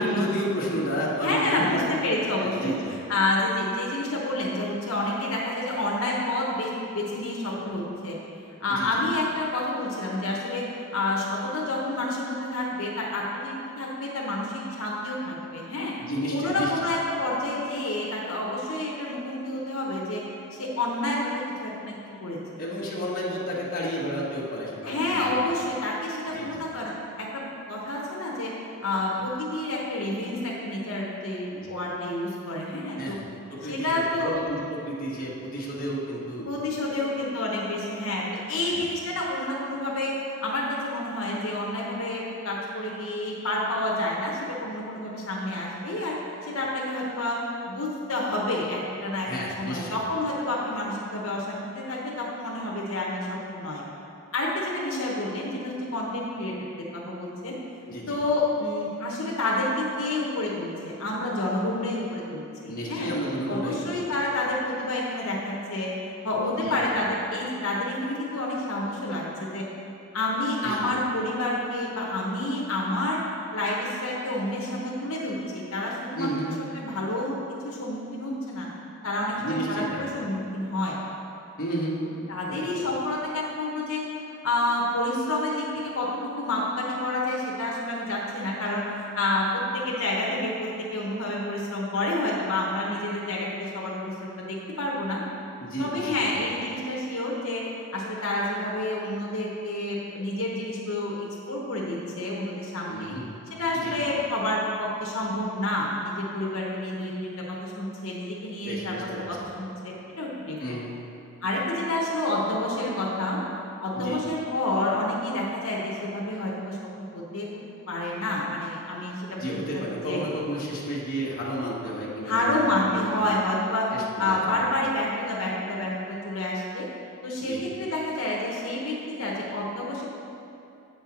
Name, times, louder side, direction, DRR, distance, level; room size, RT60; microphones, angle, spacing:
voice 1, 0.0-2.0 2.4-2.9 8.7-9.0 16.0-16.9 22.6-25.6 26.3-26.7 31.5-31.7 33.0-33.2 33.5-36.5 37.0-37.1 38.6-38.9 49.3-50.0 57.9-58.2 62.7-64.0 66.6-67.0 70.6-71.0 76.1-76.5 79.4-80.0 81.6-82.0 82.5-82.9 95.6-96.4 102.9-103.3 103.7-104.1 108.6-109.3 110.6-110.9 113.9-114.2 119.4-123.2 123.9-124.6 127.4-127.7, equal, 40° left, -5 dB, 1.4 m, -32 dB
voice 2, 1.2-2.7 3.1-8.2 8.6-10.6 10.9-15.9 16.3-20.2 20.5-21.9 22.2-22.4 24.8-28.5 28.8-33.2 33.6-34.3 36.4-40.1 40.4-46.1 46.4-47.4 47.7-49.3 49.6-53.8 54.3-56.5 56.9-57.5 58.1-63.1 63.5-65.9 66.2-69.6 70.1-73.2 73.5-76.3 76.7-77.4 77.6-78.7 79.0-81.0 82.3-84.0 84.4-95.2 95.8-97.6 97.9-103.1 103.6-108.9 109.3-110.8 111.4-113.4 113.8-117.6 117.9-119.4 120.0-120.2 122.2-123.9 124.2-126.9 127.2-130.0, left 2 dB, 75° left, -3 dB, 1.0 m, -29 dB
8.2 x 4.5 x 5.8 m, 2.8 s
head